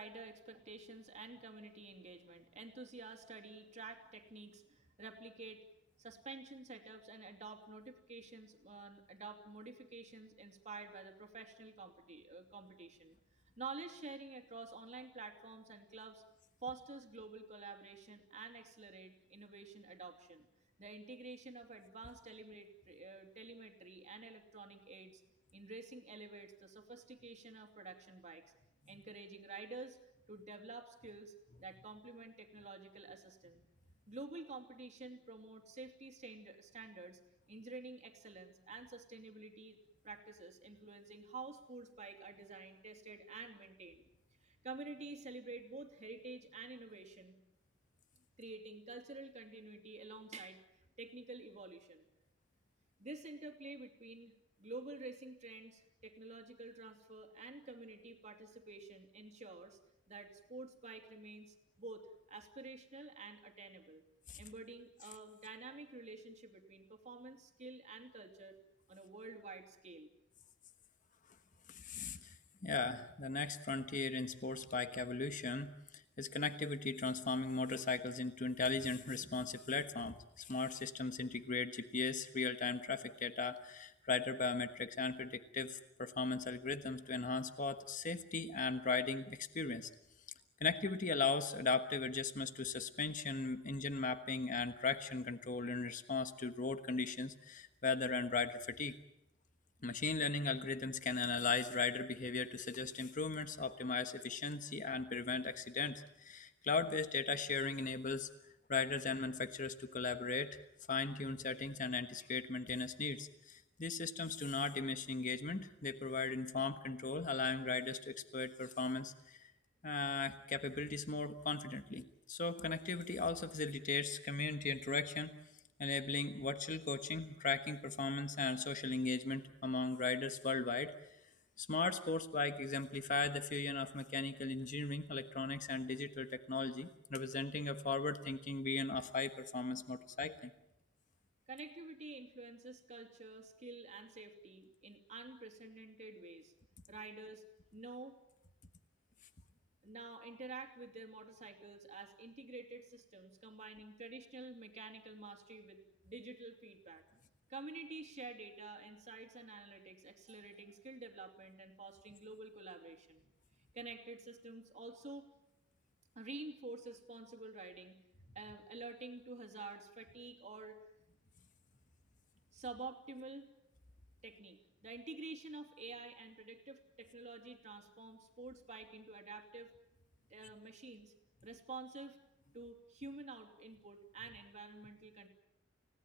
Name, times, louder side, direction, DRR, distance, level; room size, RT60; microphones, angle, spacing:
voice 1, 0.0-5.6 6.0-13.2 13.6-16.2 16.6-20.5 20.8-25.2 25.5-28.4 28.9-30.0 30.3-33.6 34.1-37.2 37.5-39.8 40.0-44.0 44.4-47.4 48.4-50.6 51.0-52.0 53.0-59.8 60.1-64.0 64.4-68.6 68.9-70.1 141.5-146.5 146.9-147.4 147.7-148.2 149.8-157.0 157.5-163.2 163.7-165.3 166.2-168.0 168.3-170.8 172.5-173.5 174.2-179.7 180.3-181.1 181.4-182.2 182.5-185.3, right 3 dB, 40° right, 4 dB, 2.8 m, -50 dB
voice 2, 71.7-72.4 72.6-89.9 90.6-98.9 99.8-108.3 108.7-110.6 110.9-119.5 119.8-125.3 125.8-130.9 131.6-140.5, left 4 dB, 45° left, 10 dB, 1.3 m, -37 dB
29.5 x 17.5 x 8.9 m, 0.87 s
head